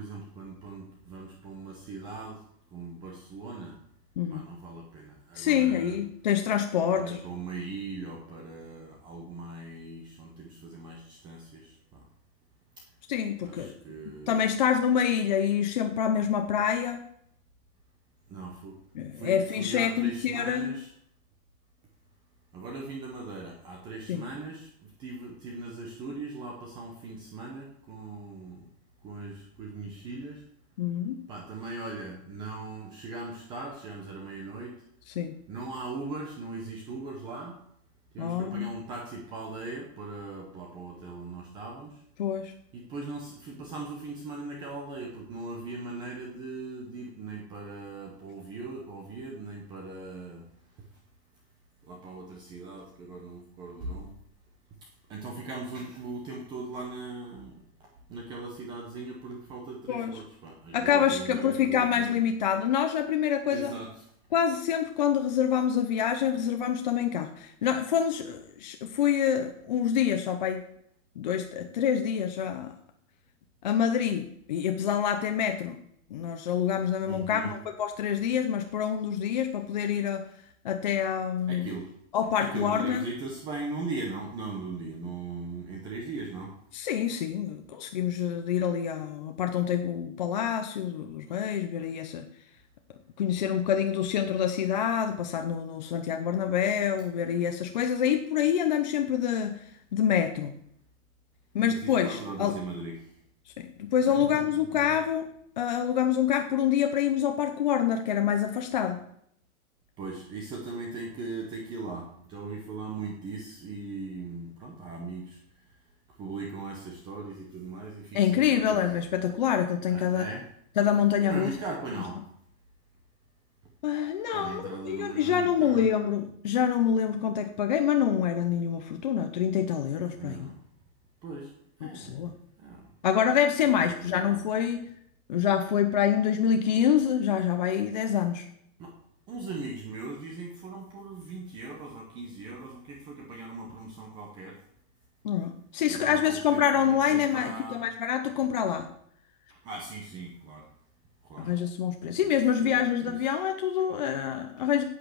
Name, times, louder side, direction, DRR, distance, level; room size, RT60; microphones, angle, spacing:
voice 1, 0.0-2.4 2.7-3.7 4.3-6.0 6.9-12.0 13.4-14.4 18.3-18.7 19.1-20.9 22.5-24.7 25.0-28.6 29.0-30.4 31.3-34.7 35.5-37.5 38.1-41.9 42.7-50.4 51.9-54.1 55.1-57.5 58.1-62.2 63.5-64.1 77.0-77.5 81.5-81.9 82.4-86.5 101.6-103.1 104.0-104.4 104.9-105.0 110.0-115.4 116.2-118.9 119.9-120.4 121.2-122.2 124.3-125.9 130.2-130.6 131.2-131.5 131.8-132.2 132.6-132.9 133.8-134.4 138.8-138.9 139.3-144.6 145.9-147.9 149.5-150.7 151.3-151.5 152.2-152.3 152.6-153.2, right 3 dB, 10° right, 0 dB, 0.7 m, -39 dB
voice 2, 5.4-7.3 13.1-13.7 14.3-17.0 19.0-20.7 24.1-24.2 30.8-31.2 35.2-35.4 38.2-38.7 42.2-42.5 59.9-60.2 60.7-63.7 64.3-70.6 71.2-72.7 73.6-75.8 76.1-80.3 80.6-81.7 82.1-83.0 86.7-92.3 93.2-100.5 101.5-102.6 103.5-105.3 105.6-109.0 118.1-120.3 120.8-121.5 123.8-130.5 131.8-132.3 133.0-134.8 135.3-138.5 145.2-148.9 151.4-154.8, left 9 dB, 35° left, 6 dB, 0.6 m, -26 dB
8.3 x 8.3 x 7.6 m, 0.70 s
supercardioid pair, 170°, 42 cm